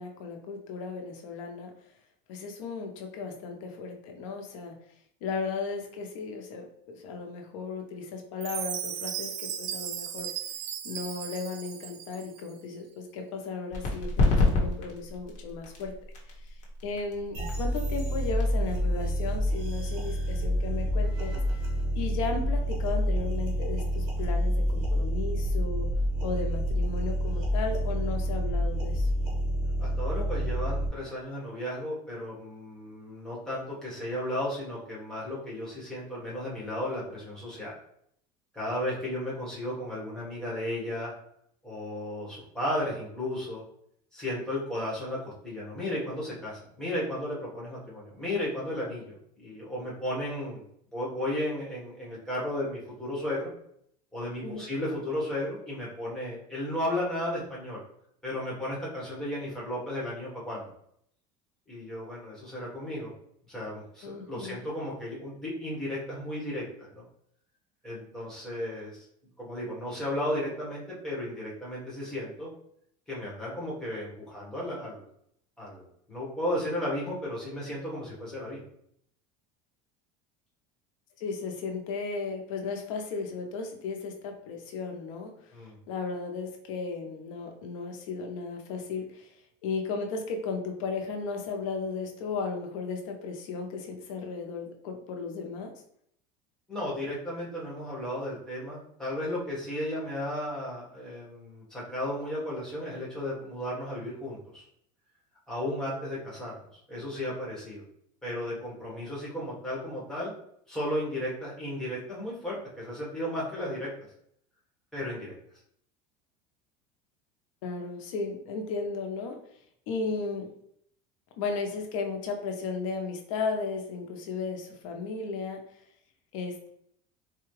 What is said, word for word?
con la cultura venezolana, pues es un choque bastante fuerte, ¿no? O sea, la verdad es que sí, o sea, pues a lo mejor utilizas palabras o frases que pues a lo mejor no le van a encantar y como tú dices, pues qué pasa ahora si tienes un compromiso mucho más fuerte. Em, ¿Cuánto tiempo llevas en la relación, si no es indiscreción que me cuentes? ¿Y ya han platicado anteriormente de estos planes de compromiso o de matrimonio como tal o no se ha hablado de eso? Hasta ahora, pues llevan tres años de noviazgo, pero, mm, no tanto que se haya hablado, sino que más lo que yo sí siento, al menos de mi lado, la presión social. Cada vez que yo me consigo con alguna amiga de ella, o sus padres incluso, siento el codazo en la costilla, ¿no? Mira, ¿y cuándo se casan? Mira, ¿y cuándo le propones matrimonio? Mira, ¿y cuándo el anillo? Y, o me ponen, voy voy en en en el carro de mi futuro suegro, o de mi Ujú. posible futuro suegro, y me pone él no habla nada de español, pero me pone esta canción de Jennifer López de "¿El anillo pa' cuándo?". Y yo, bueno, eso será conmigo. O sea, se lo Ujú. siento como que un di indirectas muy directas, ¿no? Entonces, como digo, no se ha hablado directamente, pero indirectamente sí siento que me anda como que empujando al al al no puedo decir el abismo, pero sí me siento como si fuese el abismo. Sí, se siente, pues no es fácil, sobre todo si tienes esta presión, ¿no? Mm. La verdad es que no, no ha sido nada fácil. Y comentas que con tu pareja no has hablado de esto o a lo mejor de esta presión que sientes alrededor co- por los demás. No, directamente no hemos hablado del tema. Tal vez lo que sí ella me ha, em, sacado muy a colación es el hecho de mudarnos a vivir juntos, aún antes de casarnos. Eso sí ha aparecido, pero de compromiso así como tal, como tal, solo indirectas, indirectas muy fuertes, que se ha sentido más que las directas, pero indirectas. Claro, sí, entiendo, ¿no? Y bueno, dices que hay mucha presión de amistades, inclusive de su familia.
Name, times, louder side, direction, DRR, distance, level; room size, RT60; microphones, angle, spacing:
voice 1, 0.0-1.7 2.3-4.7 5.2-10.3 10.8-15.9 16.2-21.4 22.0-25.9 26.2-29.1 54.4-54.7 64.0-64.6 81.2-85.5 85.9-89.4 89.6-95.7 117.6-119.4 119.9-120.5 121.4-125.6 126.3-126.7, left 4 dB, 85° left, 3 dB, 0.8 m, -35 dB
Chime, 8.4-12.4, right 10 dB, 75° right, 0.4 m, -36 dB
sound 1, 13.7-21.0, left 3 dB, 45° left, 1.1 m, -30 dB
sound 2, 17.3-30.9, equal, 55° right, 1.2 m, -28 dB
voice 2, 29.8-37.7 38.5-41.1 41.6-43.6 44.1-50.6 50.9-53.5 54.1-57.8 58.2-60.7 61.7-63.1 63.5-67.0 67.8-69.0 69.4-72.5 73.1-75.0 75.6-78.6 85.5-85.7 96.7-104.6 105.5-106.6 106.9-107.8 108.2-110.3 110.7-113.9 114.9-115.3, left 1 dB, 5° left, -6 dB, 1.3 m, -34 dB
4.1 x 2.3 x 3.1 m, 0.70 s
cardioid pair, 155°, 16 cm